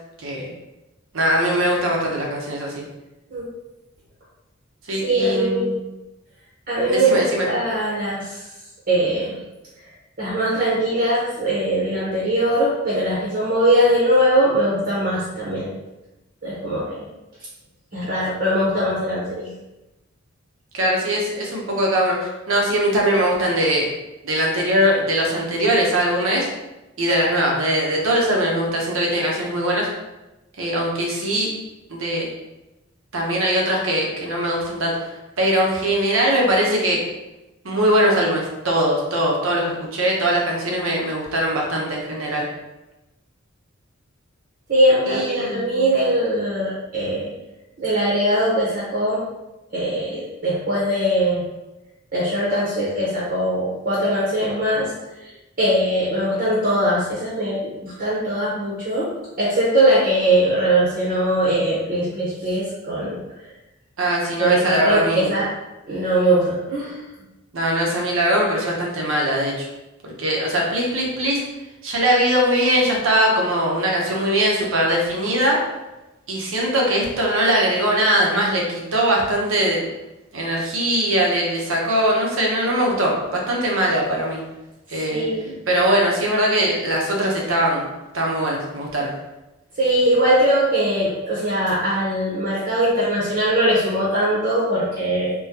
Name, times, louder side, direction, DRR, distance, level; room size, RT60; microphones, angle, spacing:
voice 1, 0.2-0.5 1.1-2.8 4.9-5.9 6.9-7.5 20.7-23.9 24.2-26.5 27.0-29.9 30.6-31.5 31.9-32.3 33.1-35.1 35.4-37.0 37.6-42.5 45.1-46.1 64.0-65.3 67.5-69.7 70.0-71.4 71.8-75.6 76.3-79.9 80.3-84.4 84.9-85.2 85.7-87.9 88.1-89.1, right 1 dB, 70° right, -2 dB, 0.8 m, -21 dB
voice 2, 5.0-5.7 6.7-8.4 8.9-9.4 10.2-15.7 16.4-17.0 17.9-19.5 44.7-47.3 47.8-49.2 49.7-51.4 52.1-54.9 55.2-59.1 59.4-63.2 64.4-65.5 65.9-67.0 85.1-85.6 89.8-95.3, right 1 dB, 45° right, -7 dB, 0.8 m, -21 dB
3.6 x 2.2 x 2.8 m, 1.0 s
head